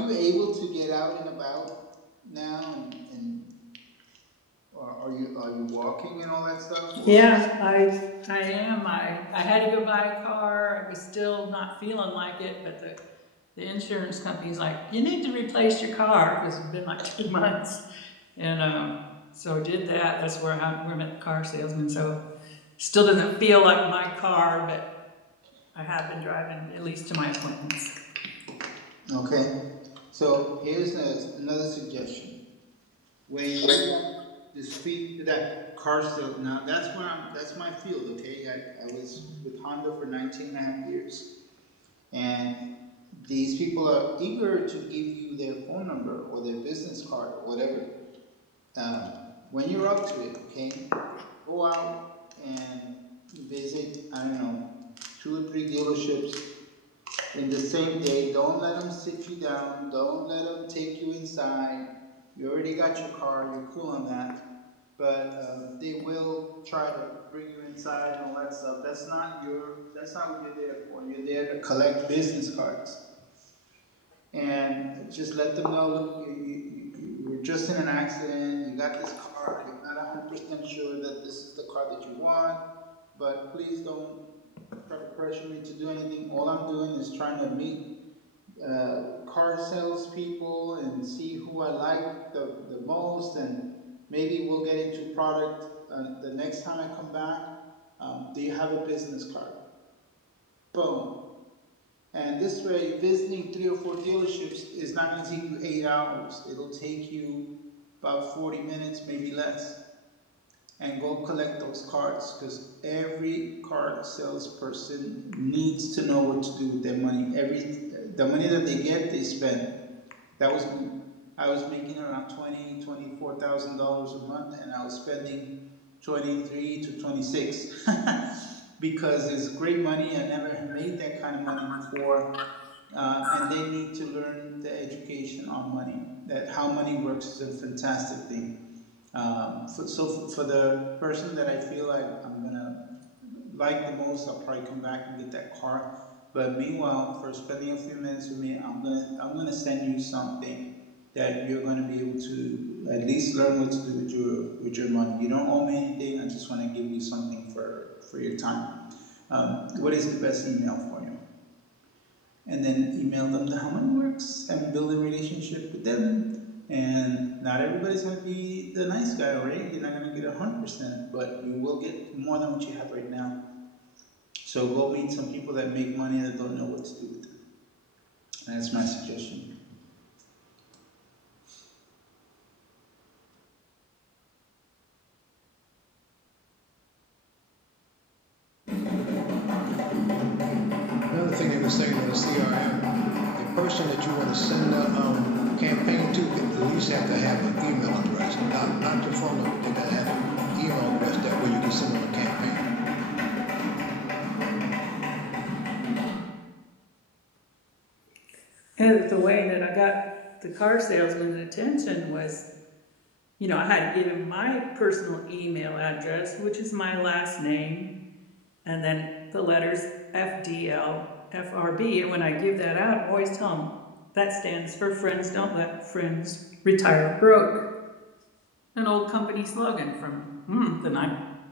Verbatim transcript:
Are you able to get out and about now, and, and or are you are you walking and all that stuff? Yeah, I I am. I I had to go buy a car. I was still not feeling like it, but the the insurance company's like, you need to replace your car because it's been like two months, and um, so did that. That's where I where I met the car salesman. So still doesn't feel like my car, but I have been driving at least to my appointments. Okay. So here's a, another suggestion. When you to speak to that car sales, now that's where I'm, that's my field, okay? I, I was with Honda for nineteen and a half years. And these people are eager to give you their phone number or their business card or whatever. Um, when you're up to it, okay, go out and visit, I don't know, two or three dealerships in the same day. Don't let them sit you down. Don't let them take you inside. You already got your car. You're cool on that. But uh, they will try to bring you inside and all that stuff. That's not your. That's not what you're there for. You're there to collect business cards. And just let them know, look, you, you, you were just in an accident. You got this car. You're not one hundred percent sure that this is the car that you want. But please don't try to pressure me to do anything. All I'm doing is trying to meet uh, car salespeople and see who I like the, the most, and maybe we'll get into product uh, the next time I come back. Um, do you have a business card? Boom. And this way, visiting three or four dealerships is not going to take you eight hours. It'll take you about forty minutes, maybe less. And go collect those cards, because every card salesperson needs to know what to do with their money. Every the money that they get, they spend. That was me. I was making around twenty, twenty-four thousand dollars a month, and I was spending twenty-three to twenty-six, because it's great money. I never made that kind of money before, uh, and they need to learn the education on money. That how money works is a fantastic thing. Um, for, so for, for the person that I feel like I'm gonna like the most, I'll probably come back and get that car. But meanwhile, for spending a few minutes with me, I'm gonna I'm gonna send you something that you're gonna be able to at least learn what to do with your with your money. You don't owe me anything. I just want to give you something for for your time. Um, what is the best email for you? And then email them the how money works and build a relationship with them. And not everybody's going to be the nice guy, right? You're not going to get one hundred percent, but you will get more than what you have right now. So go meet some people that make money that don't know what to do with it. That's my suggestion. Another thing they were saying on the C R M, the person that you want to send a um, campaign to at least have to have an email address, not, not your phone number. They got to have an email address, that way you can send them a campaign. And the way that I got the car salesman's attention was, you know, I had to give him my personal email address, which is my last name, and then the letters F D L F R B. And when I give that out, I always tell him, that stands for Friends Don't Let Friends Retire Broke. An old company slogan from hmm, the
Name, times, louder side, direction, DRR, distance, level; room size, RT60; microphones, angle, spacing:
voice 1, 0.0-1.7 2.2-3.4 4.7-7.3 17.0-17.1 28.1-28.7 29.1-29.5 30.1-32.4 33.3-34.0 34.5-35.4 35.8-41.2 42.1-42.7 43.1-47.9 48.7-49.1 49.5-50.8 51.5-51.9 52.4-52.9 53.3-54.6 55.0-56.5 57.1-61.9 62.4-64.3 65.0-66.4 66.7-73.0 74.3-82.6 83.2-84.1 84.9-87.8 88.6-92.0 92.3-93.6 94.1-95.5 95.9-97.4 98.0-99.5 100.7-101.0 102.1-107.4 108.0-109.7 110.8-119.7 120.4-120.9 121.4-125.5 126.0-132.2 132.9-138.5 139.1-142.9 143.2-145.8 146.3-150.6 151.1-157.8 158.1-158.6 159.3-161.2 162.5-166.2 166.7-173.3 174.5-177.2 178.3-179.4 181.5-181.6, right 2 dB, 75° right, 4 dB, 0.8 m, -29 dB
voice 2, 7.1-12.5 12.8-12.9 13.6-17.0 17.3-18.9 19.4-22.1 22.8-24.8 25.8-27.7 33.5-33.8 34.7-34.8 50.9-51.0 131.5-131.8 133.2-133.5 208.8-209.9 210.4-212.3 213.4-217.9 218.7-219.1 219.3-219.8 220.1-221.0 221.3-223.7 224.1-226.4 226.6-227.5 228.8-231.1, left 3 dB, 60° left, 5 dB, 0.7 m, -25 dB
sound 1, 188.7-206.1, left 1 dB, 35° left, 1.5 m, -28 dB
voice 3, 191.1-192.8 193.4-195.3 195.6-202.6 203.5-203.7, right 2 dB, 25° right, 5 dB, 0.5 m, -29 dB
5.5 x 4.0 x 5.4 m, 1.2 s
head